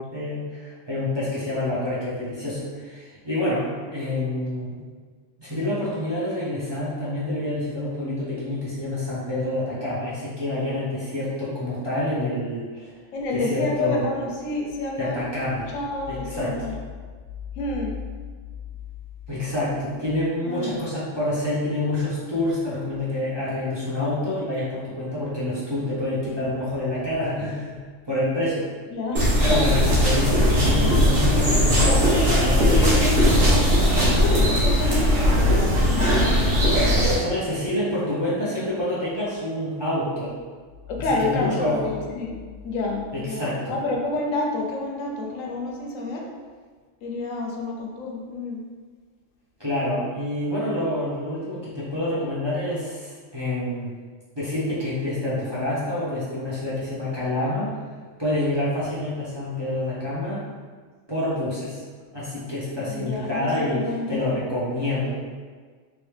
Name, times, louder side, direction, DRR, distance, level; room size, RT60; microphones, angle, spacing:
voice 1, 0.0-4.8 5.4-12.9 13.3-14.0 15.0-15.7 16.1-16.6 19.3-27.7 28.1-28.7 29.4-32.8 37.1-40.3 41.2-41.8 43.1-43.7 49.6-53.9 54.4-57.7 58.2-60.4 61.1-61.8 62.1-63.8 64.1-65.2, left 1 dB, 25° right, -10 dB, 0.7 m, -27 dB
voice 2, 13.1-16.8 17.6-18.0 20.4-20.8 28.9-29.6 30.6-30.8 31.5-35.5 35.9-36.5 40.9-42.4 42.6-46.3 47.0-48.6 62.9-64.5, left 2 dB, 80° left, 0 dB, 1.0 m, -29 dB
sound 1, 29.2-37.2, equal, 85° right, 1.4 m, -19 dB
3.2 x 3.1 x 3.2 m, 1.5 s
omnidirectional pair, 1.3 m